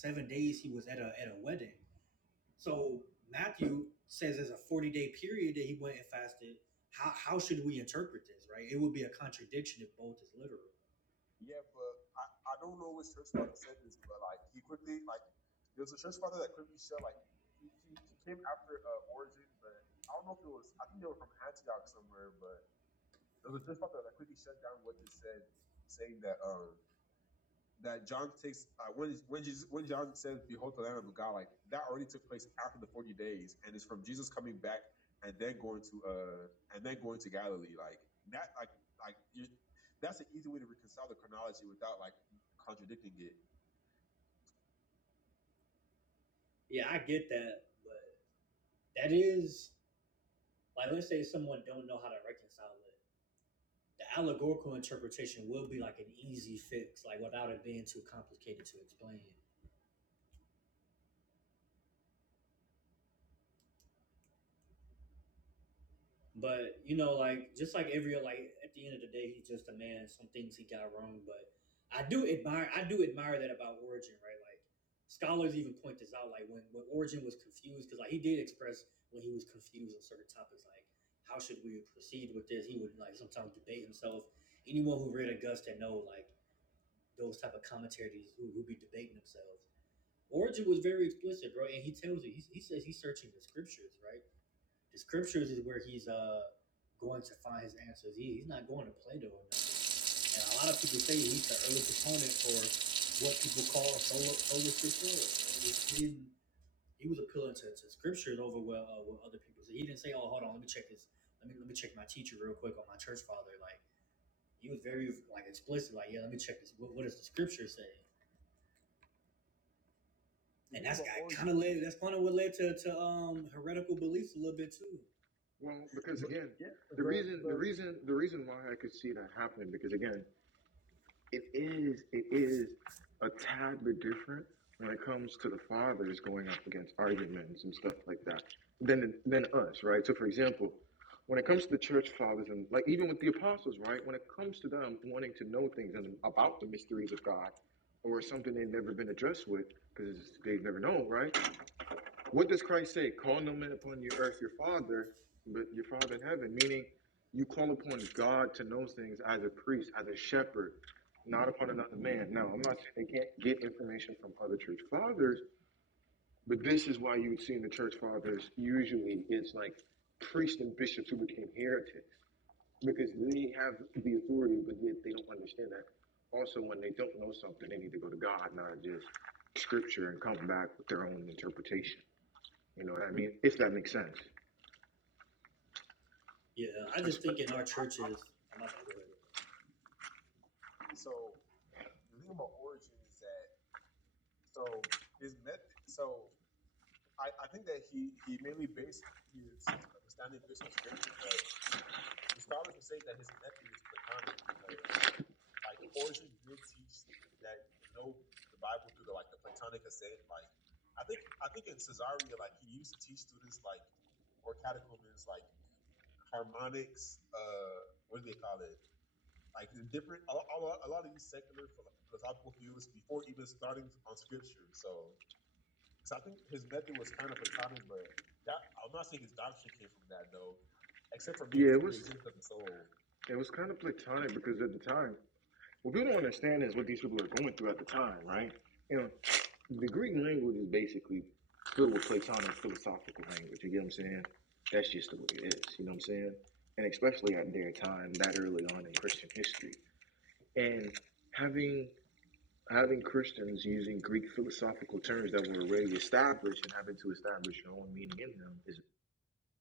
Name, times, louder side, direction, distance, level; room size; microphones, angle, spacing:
voice 1, 0.0-1.8 2.6-6.6 6.9-10.7 13.3-13.5 46.7-48.2 48.9-49.7 50.8-52.9 54.0-59.3 66.3-71.5 71.9-74.6 75.1-77.4 77.6-78.8 79.1-80.8 81.3-86.3 87.2-89.6 90.3-94.2 94.9-96.5 97.0-99.8 100.3-102.7 103.2-106.3 107.0-111.0 111.4-113.8 114.6-118.0 120.7-125.0 161.2-161.3 186.6-188.2 188.6-189.2 209.5-209.6, right 3 dB, 45° right, 0.5 m, -41 dB
voice 2, 11.4-13.7 14.1-15.2 15.8-17.1 17.6-18.0 18.3-19.8 20.1-22.6 23.4-25.4 25.9-26.8 27.8-34.8 35.2-38.0 38.3-38.7 39.0-39.5 40.0-43.3 120.7-121.4 125.9-126.3 126.6-127.6 186.8-186.9 187.4-188.1 190.8-191.4 192.1-193.5 194.5-194.9 195.2-195.6 195.9-196.3 197.2-199.0 199.3-199.7 200.2-200.9 201.2-201.4 202.5-203.7 204.1-205.1 205.6-207.0 207.4-207.6 207.9-208.2 208.6-208.8 209.1-210.5 211.0-213.8 214.4-215.4 216.3-218.8 219.5-221.7 222.1-225.1 226.0-228.1 228.5-230.6 231.1-232.2 232.5-232.9, equal, 15° left, 1.4 m, -47 dB
Water tap faucet / Sink (filling or washing), 99.5-106.0, right 8 dB, 25° right, 0.9 m, -36 dB
voice 3, 125.6-126.5 127.0-130.3 131.3-132.7 133.2-134.4 134.8-138.4 138.8-140.7 141.0-147.5 148.0-149.7 150.0-155.1 155.5-156.8 157.3-160.7 161.3-165.4 166.5-169.7 170.2-171.8 172.8-175.8 176.3-182.0 182.8-184.3 185.7-185.8 188.6-188.8 189.3-189.5 190.0-190.1 190.6-191.0 191.8-191.9 199.7-199.9 200.8-202.3 204.0-204.3 204.7-205.2 207.1-207.2 227.4-227.6 231.5-232.0 233.2-235.2 235.6-238.5 238.9-241.2 241.6-244.3 244.7-246.4 246.8-249.7 250.5-251.0 251.3-251.9 252.7-258.8, right 3 dB, 75° right, 0.9 m, -36 dB
20.0 x 11.5 x 2.4 m
head